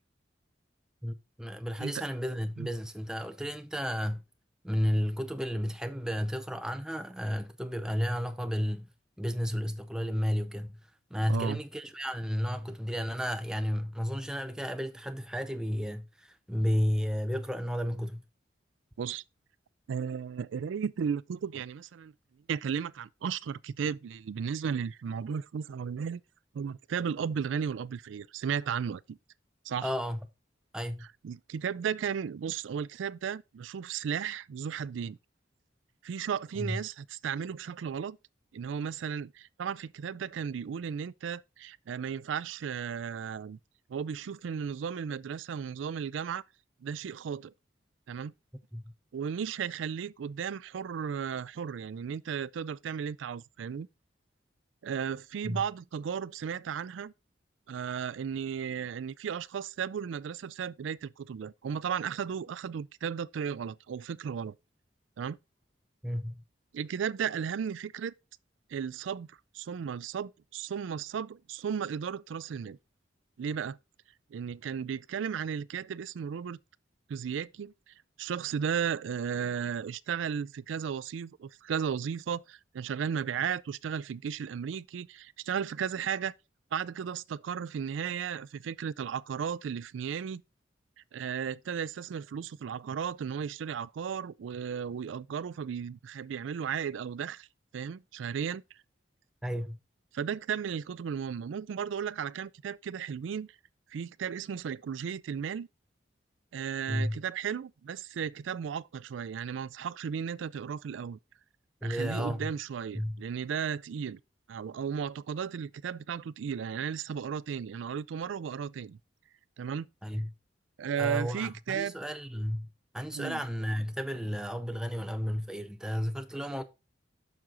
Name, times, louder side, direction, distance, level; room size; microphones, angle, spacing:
voice 1, 1.0-4.2 4.6-8.9 9.2-10.8 11.1-18.2 29.8-30.2 30.7-31.1 36.6-36.8 48.7-48.9 55.4-55.6 66.0-66.4 99.4-99.8 106.9-107.2 111.8-112.5 112.9-113.2 120.0-120.3 121.0-122.7 122.9-126.6, equal, 5° right, 0.6 m, -32 dB
voice 2, 11.3-11.6 19.0-19.2 19.9-22.1 22.5-26.2 26.5-29.2 29.7-29.9 31.2-35.2 36.0-38.2 38.5-43.6 43.9-46.4 46.8-47.5 48.1-48.3 49.1-53.9 54.8-57.1 57.7-64.6 65.2-65.4 66.7-68.1 68.7-69.3 69.5-72.8 73.4-73.8 74.3-76.6 77.1-86.3 86.7-90.4 91.1-97.5 97.7-98.6 100.1-103.5 103.9-105.7 106.5-111.2 111.8-114.2 114.5-119.0 119.6-119.9 120.8-122.0 123.2-123.4, right 7 dB, 90° right, 0.4 m, -35 dB
7.4 x 6.1 x 3.8 m
head